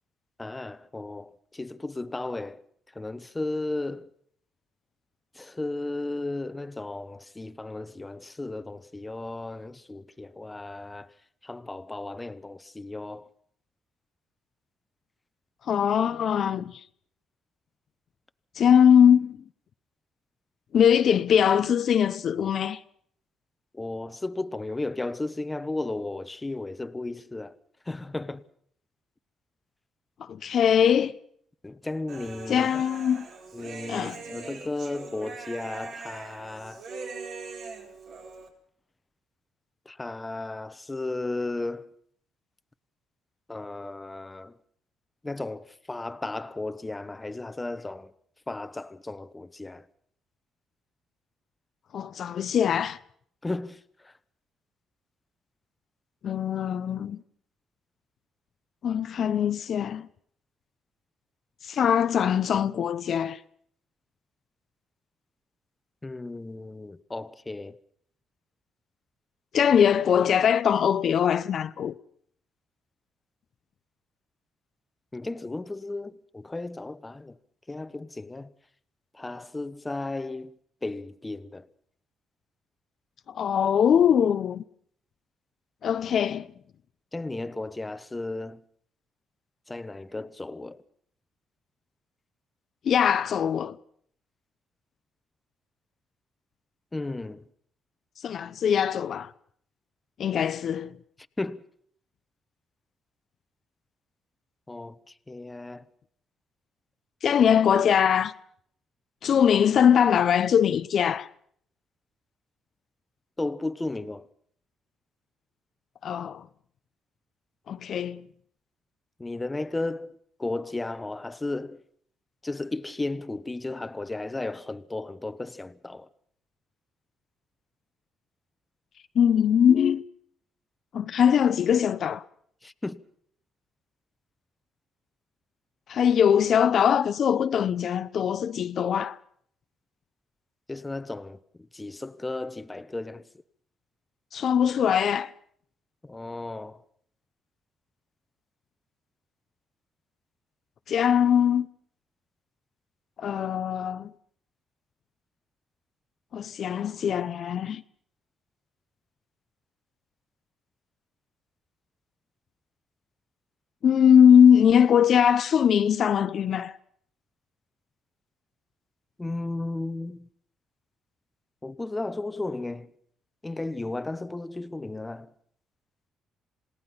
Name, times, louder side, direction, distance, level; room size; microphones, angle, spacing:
voice 1, 0.4-2.6 2.9-4.1 5.3-11.1 11.4-13.3 23.7-27.6 27.8-28.4 31.6-32.8 33.5-36.8 39.8-41.9 43.5-44.6 45.2-48.1 48.5-49.9 53.4-54.1 66.0-67.8 75.1-77.4 77.7-78.5 79.1-80.5 80.8-81.7 87.1-88.6 89.7-90.8 96.9-97.4 101.4-101.6 104.7-105.9 113.4-114.3 119.2-121.8 122.4-126.1 132.6-133.0 140.7-143.3 146.0-146.8 169.2-170.3 171.6-172.9 173.4-175.3, left 2 dB, 15° left, 1.1 m, -34 dB
voice 2, 15.7-16.8 18.6-19.4 20.7-22.8 30.2-31.1 32.5-33.3 33.9-34.2 51.9-53.0 56.2-57.2 58.8-60.1 61.6-63.4 69.5-71.9 83.3-84.6 85.8-86.5 92.8-93.8 98.2-99.3 100.2-101.0 107.2-108.3 109.2-111.3 116.0-116.5 117.7-118.3 129.1-130.0 130.9-132.2 135.9-139.2 144.3-145.3 150.9-151.7 153.2-154.1 156.3-157.8 163.8-166.8, left 8 dB, 60° left, 0.8 m, -21 dB
Human voice, 32.1-38.5, right 4 dB, 75° right, 5.1 m, -42 dB
28.0 x 18.5 x 5.8 m
cardioid pair, 90°, 0 cm